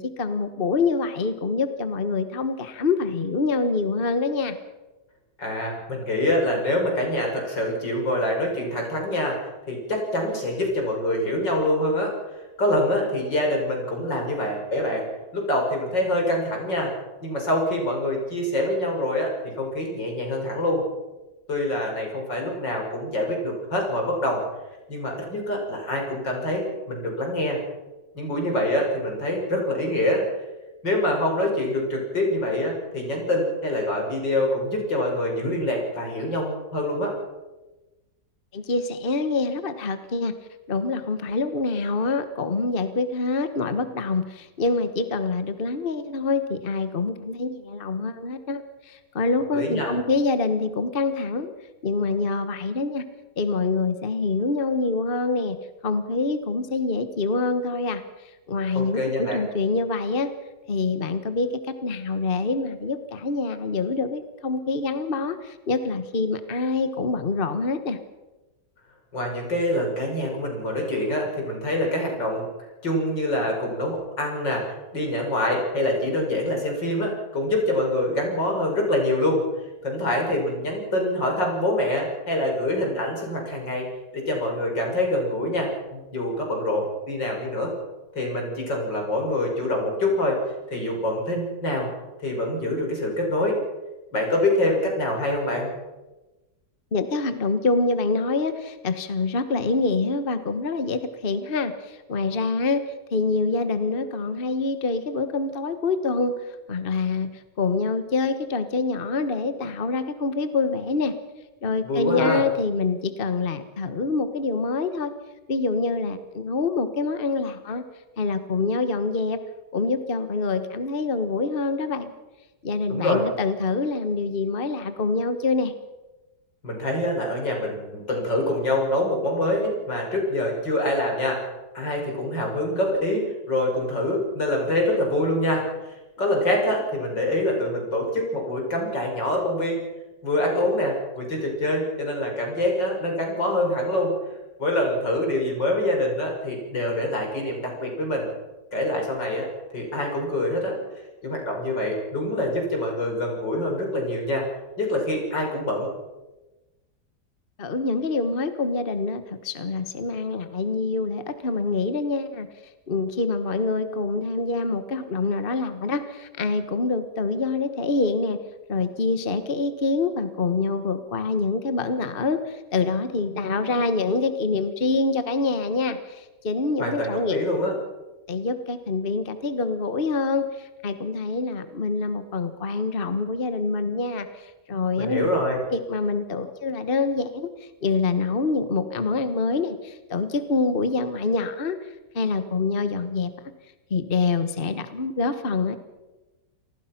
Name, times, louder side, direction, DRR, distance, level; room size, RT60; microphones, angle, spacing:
voice 1, 0.0-4.6 38.5-40.4 40.7-51.5 51.8-53.0 53.4-55.6 55.8-60.3 60.7-68.0 96.9-111.1 111.6-115.1 115.5-117.8 118.2-119.4 119.7-122.1 122.6-125.7 157.6-162.5 162.9-168.4 168.7-177.4 178.3-185.3 185.7-187.5 187.8-191.8 192.1-193.3 193.9-195.8, left 3 dB, 35° left, 10 dB, 1.4 m, -26 dB
voice 2, 5.4-15.1 15.3-16.9 17.2-20.8 21.5-24.4 24.9-27.6 28.1-30.2 30.8-37.1 49.5-49.9 58.7-59.4 69.1-72.5 72.8-79.4 79.8-83.9 84.1-87.7 88.1-90.4 90.7-91.9 92.2-93.6 94.1-95.8 111.8-112.4 122.9-123.2 126.6-131.4 131.7-135.7 136.2-139.8 140.2-144.1 144.6-148.3 148.7-149.5 149.7-150.8 151.2-154.4 154.8-155.9 176.8-177.7 185.0-185.6, left 1 dB, 85° left, 1 dB, 6.4 m, -25 dB
28.0 x 19.5 x 5.9 m, 1.1 s
omnidirectional pair, 1.9 m